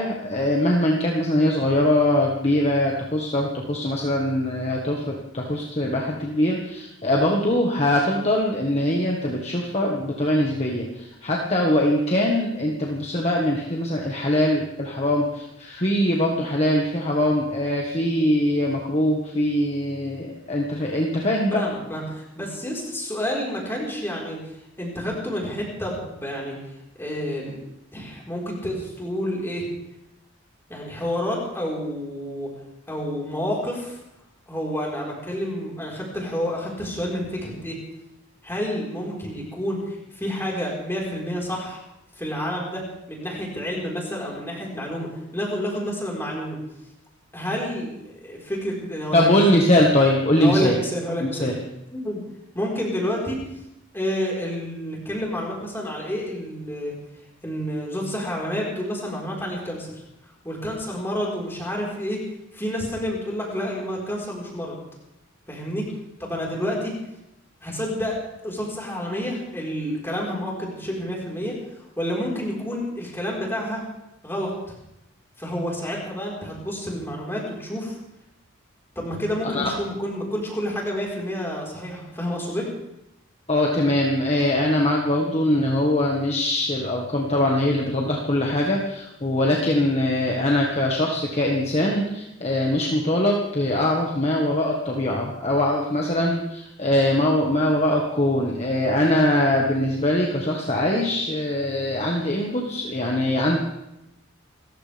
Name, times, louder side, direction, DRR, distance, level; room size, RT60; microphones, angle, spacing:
voice 1, 0.0-21.6 49.1-50.7 51.2-51.5 79.4-79.7 83.5-103.6, left 1 dB, 30° left, -1 dB, 1.6 m, -22 dB
voice 2, 21.5-24.4 24.8-26.6 27.0-27.6 27.9-29.6 30.7-32.5 32.9-34.0 34.5-37.8 38.4-41.8 42.2-42.8 43.1-46.6 47.3-48.0 48.2-49.3 50.4-51.5 51.9-52.2 52.5-53.4 53.9-56.9 57.4-59.9 60.4-62.2 62.5-64.8 65.5-65.9 66.2-66.9 67.6-73.8 74.2-74.5 75.4-78.0 78.9-82.7, equal, 10° left, -3 dB, 4.6 m, -29 dB
28.5 x 14.5 x 3.5 m, 0.87 s
head